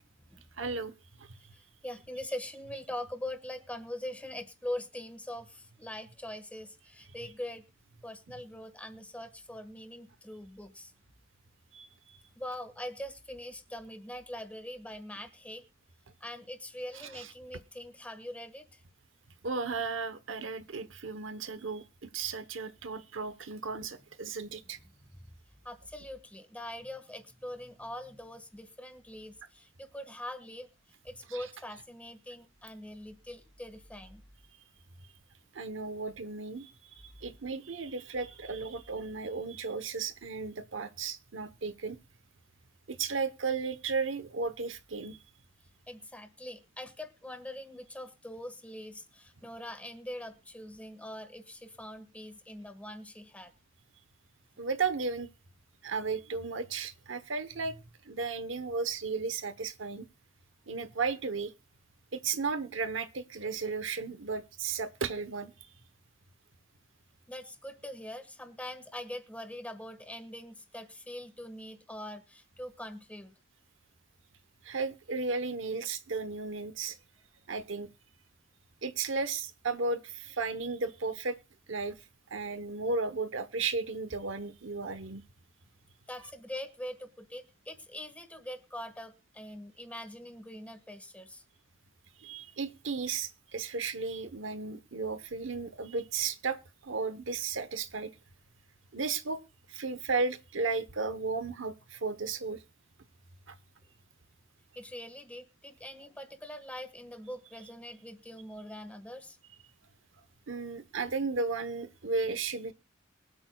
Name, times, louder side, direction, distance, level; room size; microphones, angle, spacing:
voice 1, 0.6-0.9 1.2-1.3 11.7-12.2 17.1-17.3 19.4-24.8 31.3-31.4 35.5-36.7 37.2-42.0 42.9-45.2 54.6-55.3 55.8-57.8 58.1-60.1 60.7-61.5 62.1-65.5 74.6-77.0 77.5-77.9 78.8-81.4 81.7-82.0 82.3-85.2 92.2-96.6 96.8-98.1 98.9-99.4 99.7-102.6 103.5-103.6 110.5-112.7, right 4 dB, 75° right, 1.0 m, -34 dB
voice 2, 1.5-7.6 8.0-10.9 12.3-15.6 16.2-18.8 24.6-25.3 25.6-30.7 31.0-34.2 45.9-53.5 67.3-73.3 86.1-91.4 104.7-109.4, left 1 dB, 5° left, 1.5 m, -43 dB
23.5 x 8.6 x 2.3 m
head